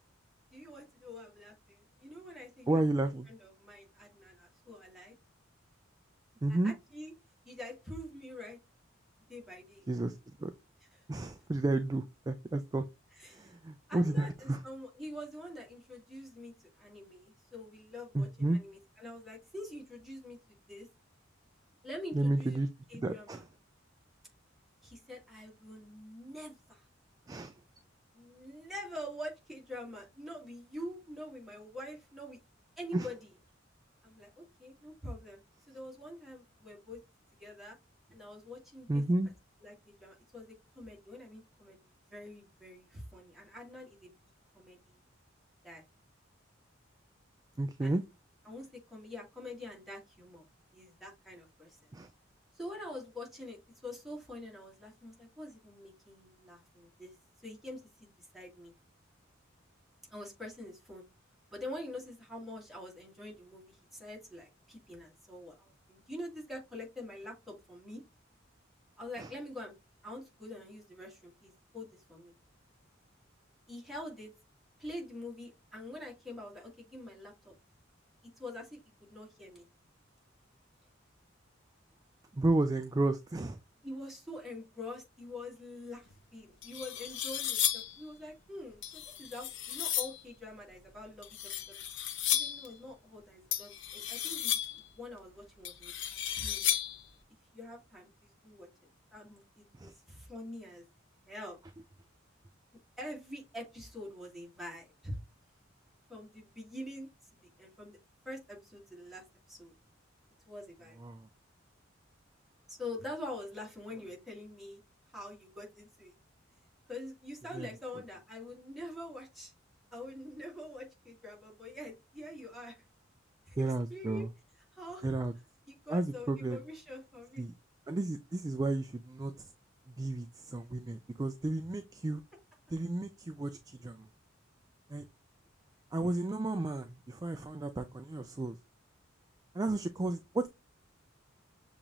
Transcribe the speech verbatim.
Do you want to know why I'm laughing? You know when I say Why are there's you this laughing? friend of mine, Adnan, are so alike. I Mm-hmm. actually you like prove me right day by day. Jesus is God. What did I do? That's not. What did I Adnan is do? someone he was the one that introduced me to anime. So we love watching Mm-hmm. anime. And I was like, since you introduced me to this, let me Let me introduce you introduce to you to K that. drama. He said I will never, never watch K drama. Not with you, not with my wife, not with anybody. I'm like, okay, no problem. So there was one time we are both together and I was watching this Mm-hmm. particular K drama. It was a comedy. When I mean comedy, very, very funny. And Adnan is a big comedy guy. Okay. And I won't say comedy, yeah, comedy and dark humor. He's that kind of person. So when I was watching it, it was so funny and I was laughing. I was like, what's even making you laugh in this? So he came to sit beside me and was pressing his phone. But then when he noticed how much I was enjoying the movie, he decided to like peep in and saw what I was doing. Do you know this guy collected my laptop from me? I was like, let me go and I want to go down and use the restroom, please. Hold this for me. He held it, played the movie, and when I came back, I was like, okay, give me my laptop. It was as if he could not hear me. Bro was engrossed. He was so engrossed. He was laughing. He was enjoying himself. He was like, hmm, so this is how, you know, all K drama that is about lovey dovey dovey. I said, no, it's not all that is love. I I think the one I was watching was with Ashley. If you have time, please do watch it. That mo- it is funny as hell. Every episode was a vibe from the beginning to the end, from the first episode to the last episode. It was a vibe. Wow. So that's why I was laughing when you were telling me how you got into it. Because you sound like Yes. someone that I would never watch. I would never watch K drama, but yet here you are Get out, explaining bro. how Get out. you got That's the some problem. information from it. See, and this is this is why you should not be with some women because they will make you they will make you watch K drama. Like I was a normal man before I found out Akoni of Souls. And that's what she calls it. What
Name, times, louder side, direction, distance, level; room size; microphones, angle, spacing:
voice 1, 0.5-2.9 3.3-5.1 6.5-7.1 7.5-8.6 9.3-9.8 13.2-13.6 13.9-20.9 21.8-22.6 22.9-23.4 24.8-26.8 28.1-32.4 32.8-33.2 34.0-37.0 37.4-37.8 38.1-39.0 39.6-44.1 44.5-45.0 45.6-45.8 47.8-48.0 48.5-50.4 50.7-51.8 52.6-57.1 57.4-58.7 60.1-61.1 61.5-68.0 69.0-69.7 70.0-72.3 73.7-74.3 74.8-77.5 78.4-79.7 83.8-91.8 92.3-96.7 97.5-98.7 99.1-100.8 101.3-101.6 103.0-105.2 106.1-108.0 108.3-109.7 110.5-111.0 112.7-114.8 115.1-116.1 116.9-119.5 119.9-122.8 123.5-124.2 124.7-125.2 125.7-127.4, left 1 dB, ahead, 1.9 m, -46 dB
voice 2, 2.7-3.3 6.4-6.7 9.9-10.5 11.1-12.9 13.3-14.6 18.1-18.6 22.1-22.7 22.9-23.5 27.3-27.6 32.9-33.2 38.9-39.3 47.6-48.0 51.9-52.1 69.2-69.4 82.3-83.6 99.7-99.9 101.6-101.8 110.9-111.2 117.5-118.1 123.6-124.3 125.0-125.3 125.9-126.6 127.4-127.5 127.9-129.5 129.9-132.2 132.7-134.1 134.9-135.1 135.9-138.6 139.5-140.5, right 2 dB, 20° right, 0.3 m, -32 dB
sound 1, 86.1-86.2 86.6-88.0 88.8-90.2 91.2-92.7 93.5-94.9 95.6-97.1, left 11 dB, 65° left, 0.7 m, -34 dB
7.0 x 3.0 x 2.5 m
head